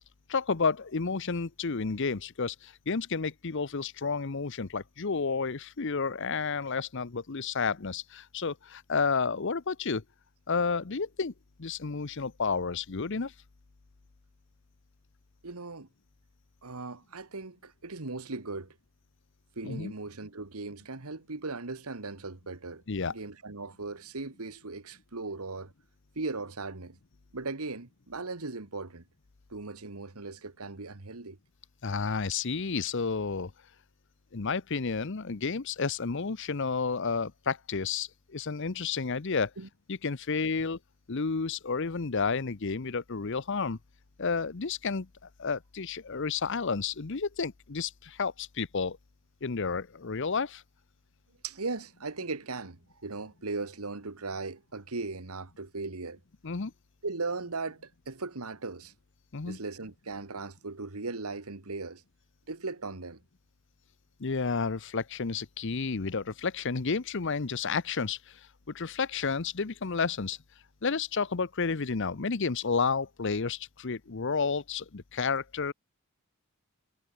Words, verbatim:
Talk about emotion too in games because games can make people feel strong emotions like joy, fear, and last not but least sadness. So, uh, what about you? Uh, do you think this emotional power is good enough? You know, uh, I think it is mostly good. Feeling Hmm. emotion through games can help people understand themselves better. Yeah. Games can offer safe ways to explore or fear or sadness. But again, balance is important. Too much emotional escape can be unhealthy. Ah, I see. So, in my opinion, games as emotional uh, practice is an interesting idea. You can fail, lose, or even die in a game without a real harm. Uh, this can uh, teach resilience. Do you think this helps people in their real life? Yes, I think it can. You know, players learn to try again after failure. Hmm. They learn that effort matters. Hmm. These lessons can transfer to real life in players. Reflect on them. Yeah, reflection is a key. Without reflection, games remain just actions. With reflections, they become lessons. Let us talk about creativity now. Many games allow players to create worlds, the characters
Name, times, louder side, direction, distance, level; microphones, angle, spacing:
voice 1, 0.3-10.0 10.5-11.3 11.6-13.3 19.6-19.9 22.9-23.1 31.8-33.5 34.3-39.5 39.9-40.8 41.1-43.8 44.2-45.1 45.4-49.0 49.4-50.6 56.4-56.7 59.3-59.6 64.2-68.4 68.7-70.4 70.8-75.7, left 5 dB, 55° left, 0.8 m, -31 dB
voice 2, 15.4-15.9 16.6-18.7 19.5-22.8 23.1-25.7 26.1-27.0 27.3-29.0 29.5-31.4 39.6-39.7 40.6-40.7 51.4-56.2 57.0-58.9 59.4-62.0 62.5-63.2, right 3 dB, 85° right, 1.7 m, -38 dB
head